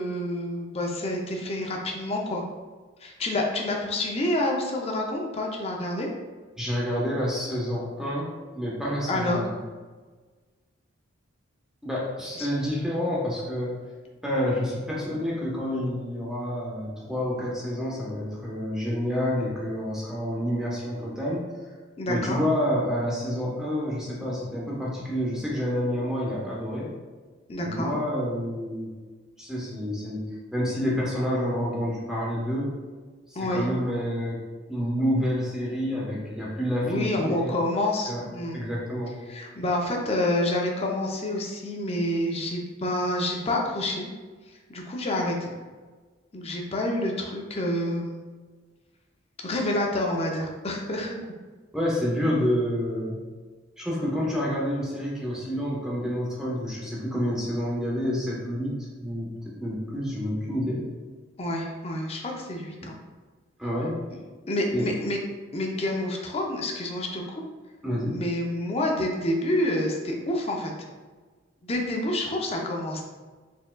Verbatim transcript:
Heu, bah, ça a été fait rapidement, quoi. Tu l'as tu l'as poursuivi House of Dragon ou pas? Tu l'as regardé? J'ai regardé la saison un, mais pas récemment, Alors? non. Bah, c'est différent parce que enfin, je suis persuadé que quand il y aura euh, trois ou quatre saisons, ça va être euh, génial et qu'on sera en immersion totale. Mais tu D'accord, vois, à la saison un, je sais pas, c'était un peu particulier. Je sais que j'ai un ami à moi, il a adoré. Et d'accord. moi, euh, tu sais, c'est, c'est- même si les personnages, on a entendu parler d'eux, c'est quand Oui, même euh, une nouvelle série avec, il n'y a plus oui, on l'infinité, et recommence. cetera. Mmh. Exactement. Bah, en fait, euh, j'avais commencé aussi, mais j'ai pas, j'ai pas accroché. Du coup, j'ai arrêté. Donc, j'ai pas eu le truc euh, révélateur, on va dire. Ouais, c'est dur de. Je trouve que quand tu as regardé une série qui est aussi longue comme Game of Thrones, où je sais plus combien de saisons il y avait, sept ou huit, ou peut-être même plus, j'ai aucune idée. Ouais, ouais, je crois que c'est huit ans. Ah ouais. Mais, mais, Et mais, mais Game of Thrones, excuse-moi, je te coupe, vas-y. mais moi, dès le début, euh, c'était ouf, en fait. Dès le début, je trouve que ça commence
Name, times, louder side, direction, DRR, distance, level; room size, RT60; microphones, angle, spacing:
voice 1, 0.0-2.4 3.0-6.1 9.1-9.4 12.4-12.5 22.0-22.4 27.5-27.9 33.4-33.6 36.8-38.6 39.3-44.1 44.7-45.5 46.3-48.2 49.4-51.2 61.4-63.0 64.5-65.2 65.5-67.4 68.1-70.7 71.7-73.0, left 1 dB, 30° left, 0 dB, 0.5 m, -28 dB
voice 2, 6.5-9.5 11.8-13.7 14.2-21.4 22.1-26.9 27.6-28.9 29.4-30.2 30.5-32.7 33.3-34.4 34.7-37.5 38.1-38.2 38.5-39.1 51.7-53.2 53.8-60.8 62.8-62.9 63.6-64.0 64.7-64.9 67.8-68.2, equal, 5° right, -5 dB, 0.9 m, -28 dB
4.4 x 3.6 x 2.2 m, 1.4 s
head